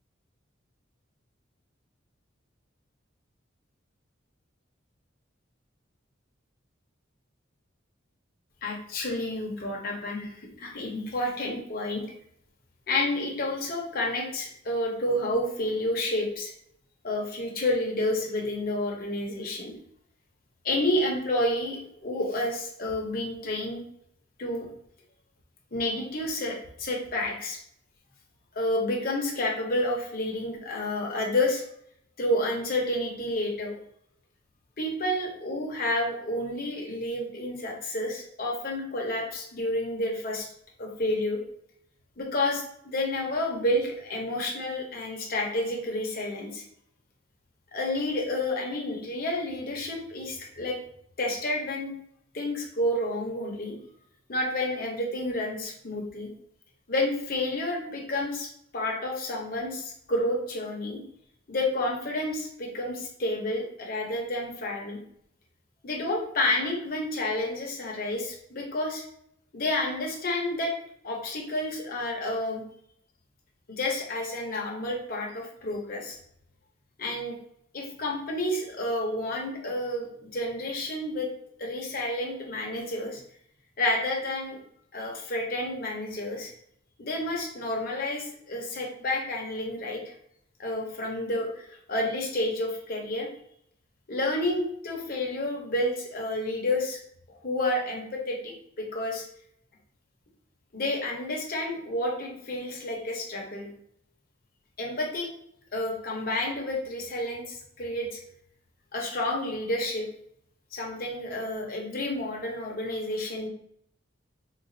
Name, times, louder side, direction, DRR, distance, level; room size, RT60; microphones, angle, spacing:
voice 1, 8.6-12.0 12.9-16.5 17.0-19.7 20.6-23.8 24.4-24.7 25.7-27.6 28.6-31.6 32.2-33.7 34.8-40.5 40.8-41.4 42.2-46.6 47.7-50.8 51.2-51.9 52.3-53.7 54.3-56.3 56.9-61.0 61.5-65.0 65.8-69.0 69.5-70.7 71.0-72.6 73.7-76.2 77.0-77.4 77.7-81.3 81.6-83.2 83.8-84.6 84.9-86.5 87.0-90.1 90.6-93.3 94.1-97.0 97.4-99.2 100.7-103.7 104.8-105.3 105.7-108.2 108.9-110.1 110.7-113.5, left 1 dB, 45° left, -1 dB, 0.7 m, -30 dB
3.9 x 2.3 x 2.6 m, 0.71 s
head